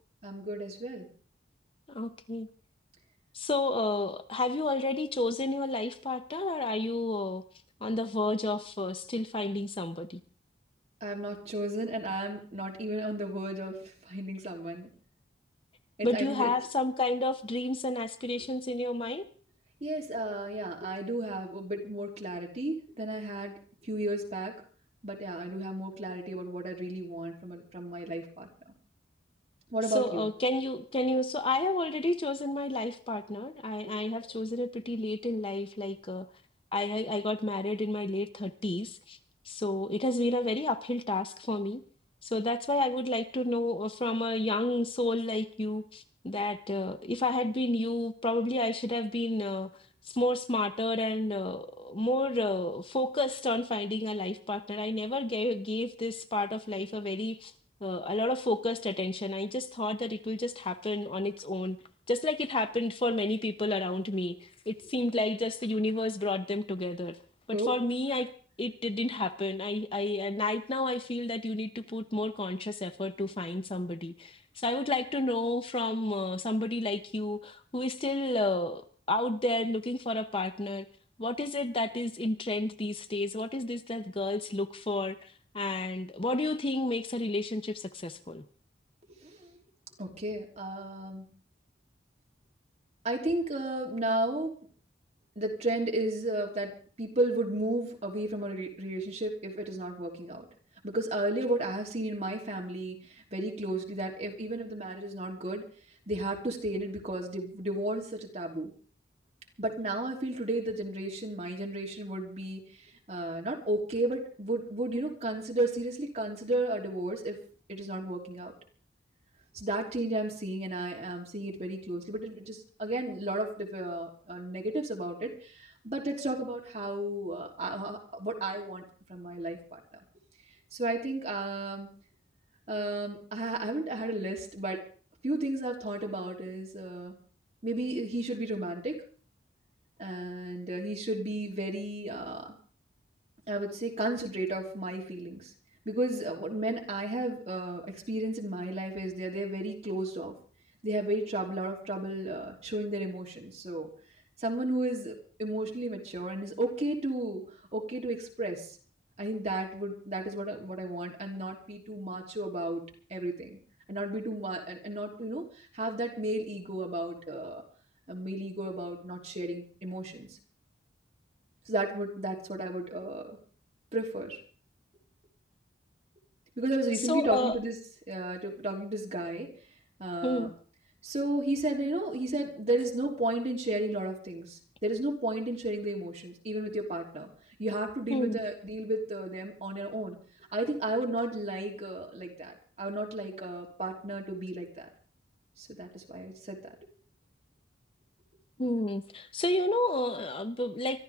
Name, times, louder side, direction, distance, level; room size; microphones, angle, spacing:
voice 1, 0.2-1.1 11.0-13.8 14.1-14.9 16.0-16.5 19.8-23.5 23.8-24.5 25.0-28.5 29.7-30.2 67.5-67.7 89.2-89.5 90.0-91.3 93.0-94.5 95.4-100.4 100.8-103.0 103.3-105.6 106.1-108.7 109.6-112.6 113.1-117.4 117.7-118.5 119.5-128.8 129.1-129.8 130.7-131.9 132.7-134.8 135.2-137.1 137.6-139.0 140.0-142.5 143.5-145.5 145.8-150.3 150.8-153.9 154.4-155.1 155.4-157.4 157.7-158.7 159.2-162.8 163.1-163.6 163.9-167.6 168.1-170.3 171.7-173.4 173.9-174.4 176.6-177.7 178.1-179.5 180.0-180.5 181.0-187.3 187.6-190.2 190.5-194.7 195.6-196.6, right 1 dB, 35° right, 3.2 m, -33 dB
voice 2, 1.9-2.5 3.3-7.4 7.8-10.2 16.0-19.2 29.9-36.3 36.7-39.2 39.5-41.8 42.2-49.7 50.0-57.5 57.8-61.8 62.1-67.2 67.5-68.3 68.6-80.8 81.2-88.4 177.1-177.6 180.2-180.5 188.1-188.4 198.6-201.0, left 2 dB, 30° left, 0.7 m, -31 dB
24.5 x 13.0 x 3.6 m
head